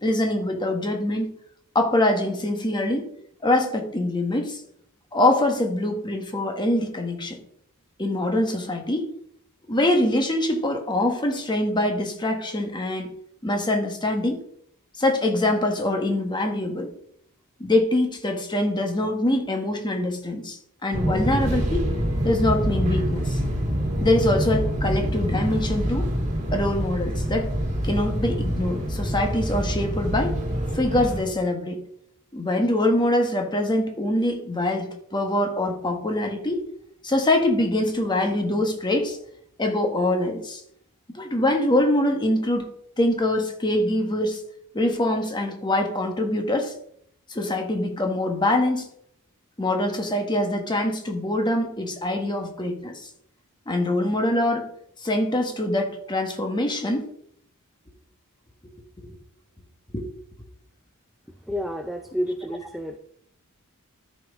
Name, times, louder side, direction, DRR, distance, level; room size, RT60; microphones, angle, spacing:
voice 1, 0.0-1.3 1.7-3.1 3.4-4.6 5.1-7.4 8.0-9.1 9.7-13.1 13.4-14.4 15.0-16.9 17.6-21.8 22.2-23.4 24.0-26.1 26.5-27.5 27.8-30.3 30.7-31.8 32.3-36.6 37.0-39.2 39.6-40.6 41.1-42.7 43.0-44.4 44.7-46.7 47.3-48.9 49.6-53.1 53.7-54.7 55.0-57.0 59.9-60.0, left 1 dB, 20° left, 4 dB, 1.3 m, -24 dB
Fixed-wing aircraft airplane, 20.9-31.2, equal, 35° right, 2.0 m, -26 dB
voice 2, 61.5-63.0, equal, ahead, 3 dB, 0.5 m, -29 dB
13.0 x 5.4 x 3.5 m, 0.69 s
head